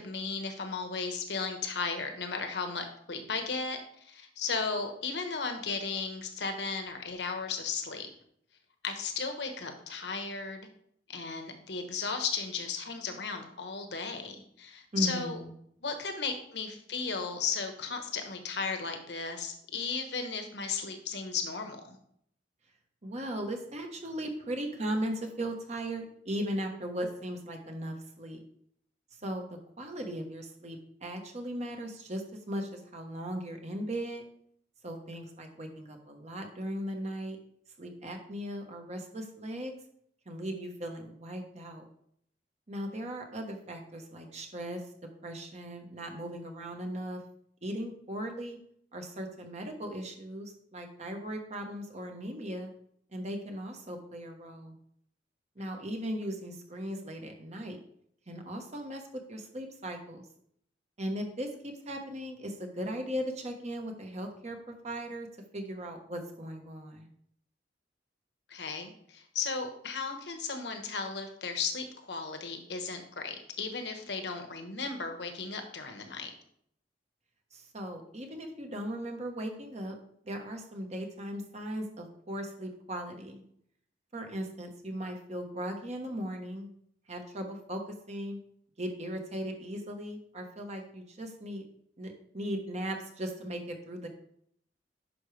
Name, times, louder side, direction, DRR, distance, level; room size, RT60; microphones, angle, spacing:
voice 1, 0.0-8.1 8.8-10.7 11.1-15.4 15.8-22.0 55.6-55.7 68.5-76.3, left 5 dB, 70° left, 6 dB, 1.2 m, -35 dB
voice 2, 14.9-15.5 23.0-28.4 29.2-34.2 34.8-37.4 37.8-39.7 40.3-41.9 42.7-44.8 45.2-47.2 47.6-48.6 48.9-52.7 53.1-54.8 55.6-57.8 58.3-59.0 59.3-60.2 61.0-65.3 65.5-67.1 77.5-80.0 80.2-83.4 84.1-86.7 87.1-88.4 88.8-91.6 92.0-94.1, equal, 40° right, 3 dB, 1.2 m, -38 dB
9.8 x 5.9 x 3.3 m, 0.68 s
head